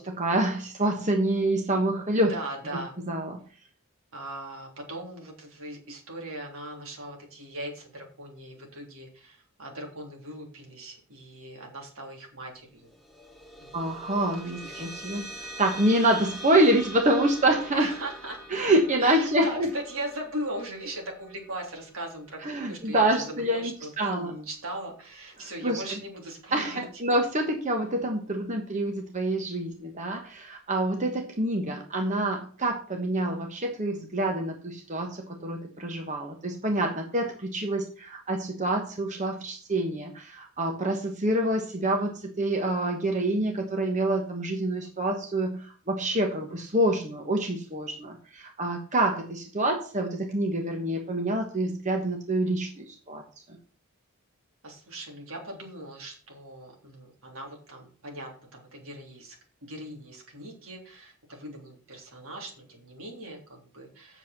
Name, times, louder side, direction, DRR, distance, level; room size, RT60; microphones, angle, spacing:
voice 1, 0.0-2.3 3.1-3.4 13.7-17.9 18.5-19.7 22.4-23.7 24.0-24.3 25.6-25.8 26.5-53.2, right 1 dB, 35° right, 3 dB, 1.2 m, -27 dB
voice 2, 2.3-2.9 4.1-12.9 13.6-13.7 14.3-14.9 17.7-18.4 19.0-27.0 54.6-59.4 59.6-64.2, right 1 dB, 75° right, 0 dB, 3.5 m, -39 dB
sound 1, 12.8-23.6, right 1 dB, ahead, 2.2 m, -44 dB
8.4 x 7.1 x 6.0 m, 0.41 s
head